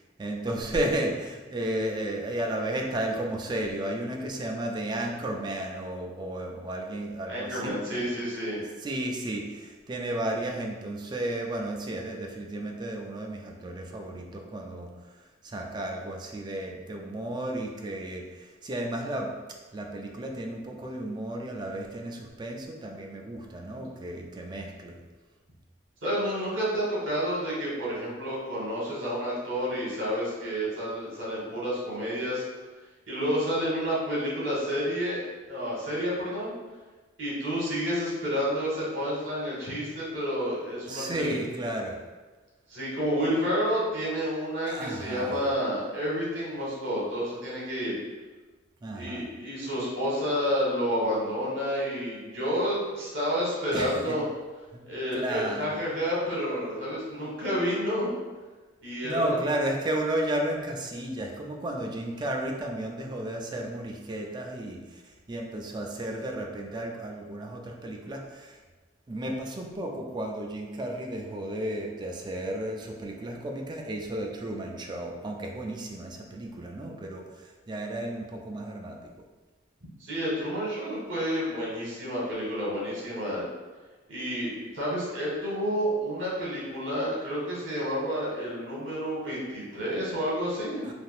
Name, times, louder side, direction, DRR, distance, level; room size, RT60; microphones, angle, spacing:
voice 1, 0.0-8.2 8.8-19.4 19.7-25.0 40.8-42.0 44.7-45.4 48.8-49.3 53.7-54.2 54.7-54.8 55.1-55.8 59.0-68.6 69.1-79.1 90.8-90.9, right 1 dB, 20° right, 1 dB, 0.3 m, -33 dB
voice 2, 7.3-8.6 26.0-32.4 33.1-35.2 35.5-36.5 37.2-41.3 42.7-47.9 48.9-54.2 54.9-58.1 58.8-59.2 80.0-83.5 84.1-90.8, equal, 70° right, -6 dB, 1.2 m, -30 dB
3.4 x 2.7 x 2.4 m, 1.3 s
head